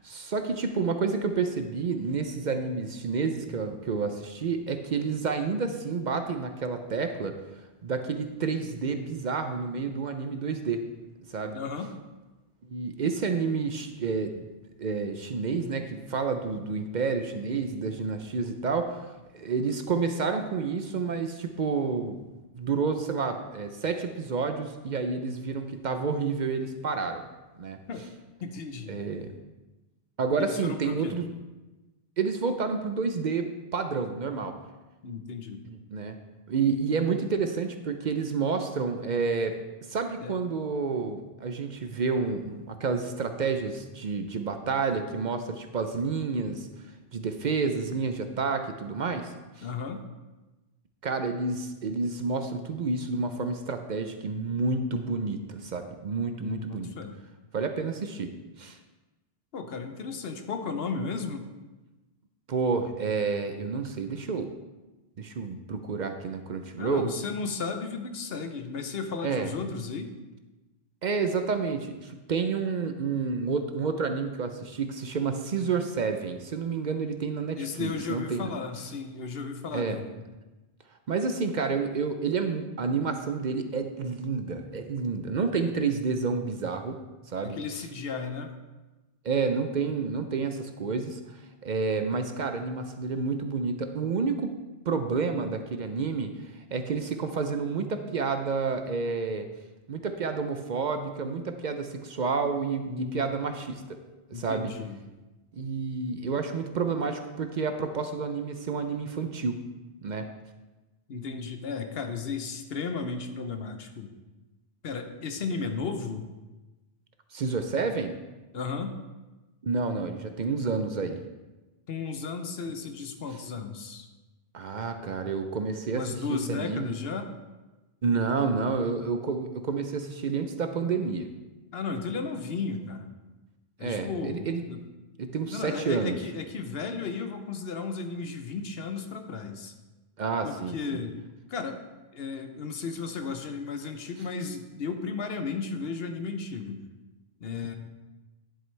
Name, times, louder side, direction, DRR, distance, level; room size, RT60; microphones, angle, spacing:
voice 1, 0.0-7.3 7.8-10.8 11.3-11.6 12.7-14.4 14.8-22.2 22.5-27.2 27.6-27.8 28.9-29.3 30.2-31.2 32.2-33.5 33.7-34.5 35.7-36.2 36.5-39.6 39.9-46.7 47.1-49.7 51.0-56.9 57.5-58.3 58.6-58.8 62.5-64.5 65.2-67.1 69.2-69.5 71.0-78.5 79.7-80.0 81.1-87.0 87.3-87.6 89.2-94.5 94.9-96.3 96.7-99.5 99.9-104.0 104.3-104.7 105.5-109.6 110.0-110.3 117.3-118.2 119.6-121.2 124.5-127.0 128.0-131.3 133.8-134.6 135.2-136.2 140.2-141.0, right 5 dB, 55° right, 7 dB, 0.6 m, -29 dB
voice 2, 11.5-11.9 27.9-28.1 28.4-28.9 30.4-31.2 35.0-35.6 40.2-40.4 49.6-50.0 56.4-57.2 59.5-61.5 66.8-70.2 77.5-80.2 87.4-88.5 102.9-103.2 104.3-105.0 111.1-114.1 114.8-116.2 118.5-119.0 121.9-124.1 125.9-127.3 131.7-133.1 133.8-134.9 135.5-139.7 140.4-141.2 141.5-141.8 142.1-146.8 147.4-147.8, left 5 dB, 70° left, 7 dB, 1.0 m, -34 dB
10.0 x 7.7 x 3.2 m, 1.1 s
omnidirectional pair, 1.0 m